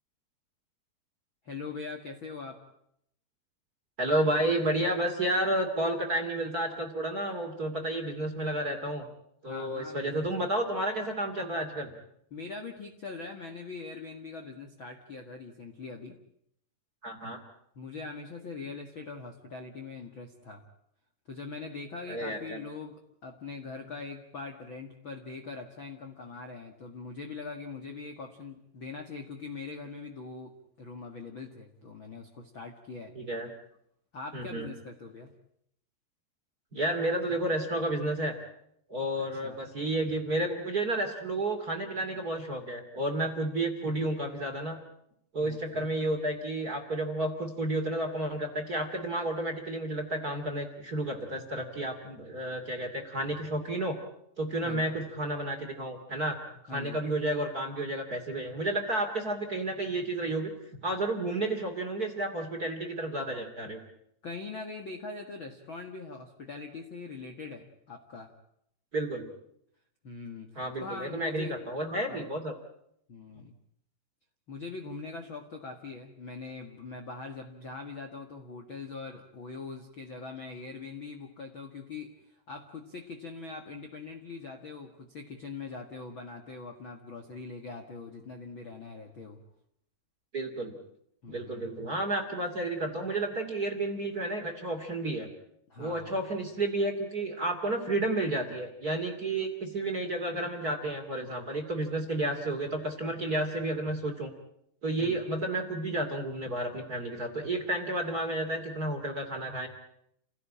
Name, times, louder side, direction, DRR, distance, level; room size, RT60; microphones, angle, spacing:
voice 1, 1.4-2.6 9.4-10.3 12.3-16.1 17.7-20.7 21.3-30.5 30.8-33.2 34.1-35.3 39.2-39.6 45.4-45.9 54.6-55.0 56.7-57.1 64.2-68.3 70.0-71.5 72.1-72.3 73.1-73.5 74.5-89.4 91.2-91.6 95.7-96.2 105.0-105.2, left 4 dB, 45° left, 4 dB, 1.7 m, -42 dB
voice 2, 4.0-9.1 9.4-11.9 17.0-17.4 22.1-22.6 33.2-33.5 34.3-34.7 36.7-38.3 38.9-44.8 45.3-54.0 54.4-56.4 56.7-60.5 60.8-63.8 68.9-69.2 70.6-72.5 90.3-90.7 91.3-95.3 95.8-104.3 104.8-109.7, right 1 dB, 25° right, 3 dB, 2.3 m, -31 dB
29.5 x 17.0 x 8.6 m, 0.75 s
omnidirectional pair, 4.7 m